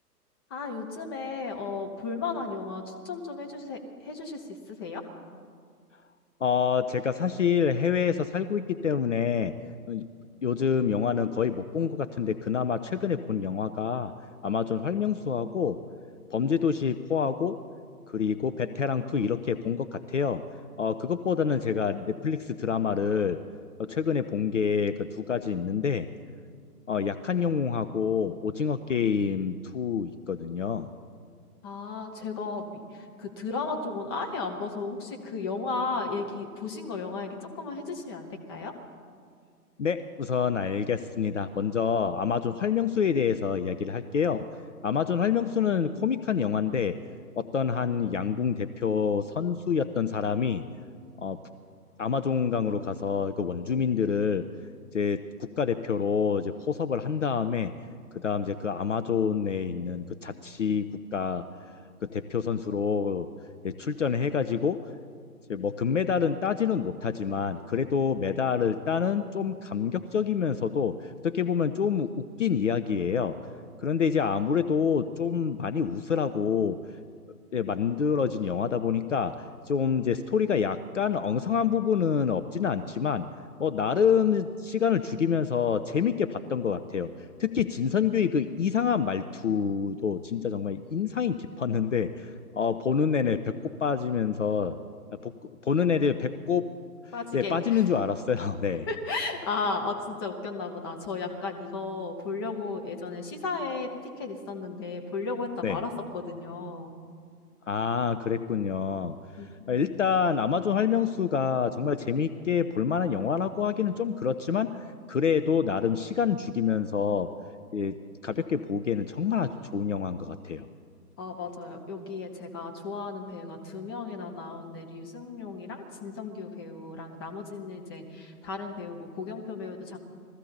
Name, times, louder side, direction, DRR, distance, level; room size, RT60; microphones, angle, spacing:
voice 1, 0.5-5.0 31.6-38.7 97.1-97.8 98.9-103.9 104.2-106.9 109.4-110.0 121.2-130.0, left 4 dB, 15° left, 3 dB, 0.8 m, -35 dB
voice 2, 6.4-9.5 9.9-10.1 10.4-14.1 14.4-15.8 16.3-17.6 18.1-20.4 20.8-23.4 23.8-26.1 26.9-30.9 39.8-44.5 44.8-47.0 47.4-50.6 51.2-51.4 52.0-54.4 54.9-57.7 58.1-61.4 62.0-63.3 63.6-64.8 65.5-71.0 71.2-73.4 73.8-76.8 77.5-79.3 79.7-83.3 83.6-87.1 87.4-93.5 93.8-94.8 95.2-96.7 97.3-98.9 105.6-105.8 107.7-109.2 109.7-114.8 115.1-117.3 117.7-118.0 118.2-120.6, left 7 dB, 50° left, 11 dB, 0.6 m, -27 dB
21.0 x 14.5 x 4.0 m, 2.1 s
figure-of-eight pair, 135°, 47 cm